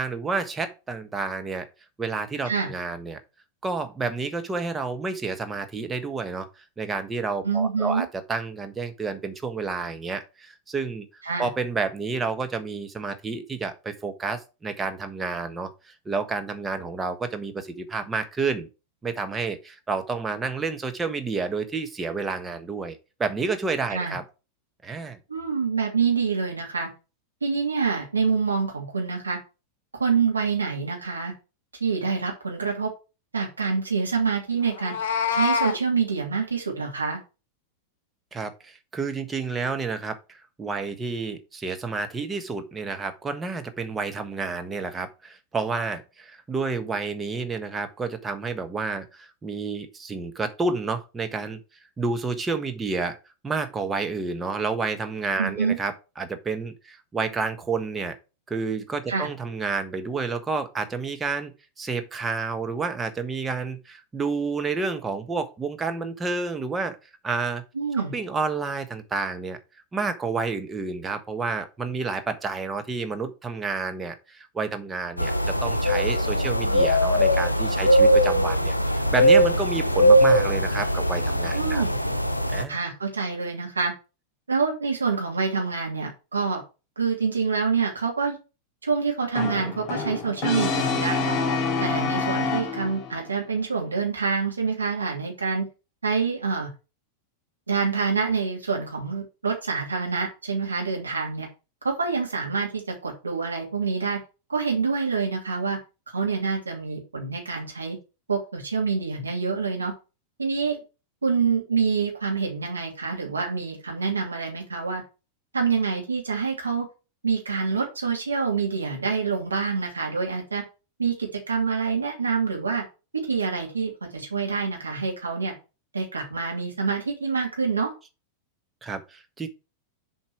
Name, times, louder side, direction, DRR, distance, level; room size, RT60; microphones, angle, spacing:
voice 1, 0.0-1.7 2.0-3.2 3.6-18.7 19.0-24.2 24.8-25.2 38.3-51.6 52.0-53.2 53.4-58.2 58.5-61.5 61.8-67.0 67.2-67.6 68.0-69.6 69.9-81.8 82.5-82.8 128.8-129.5, right 4 dB, 15° right, 7 dB, 1.2 m, -30 dB
voice 2, 7.4-8.1 11.2-11.5 23.9-24.2 25.3-26.9 27.4-29.4 29.9-31.3 31.8-32.9 33.3-34.9 35.3-37.2 55.4-55.8 59.1-59.3 67.7-68.1 81.5-82.0 82.7-83.9 84.5-86.6 87.0-88.3 88.8-91.4 91.8-95.7 96.0-96.7 97.7-101.5 101.8-104.2 104.5-105.8 106.1-108.0 108.3-109.9 110.4-110.8 111.2-115.0 115.5-116.9 117.2-120.6 121.0-122.8 123.3-125.5 125.9-127.9, right 5 dB, 75° right, 0 dB, 2.7 m, -26 dB
Meow, 34.7-35.8, left 5 dB, 55° left, 1.1 m, -25 dB
sound 1, 75.2-82.6, equal, 85° left, 0.7 m, -20 dB
Brass instrument, 89.4-93.2, left 4 dB, 35° left, 2.7 m, -27 dB
7.2 x 4.5 x 4.8 m, 0.31 s
figure-of-eight pair, 90°, 0 cm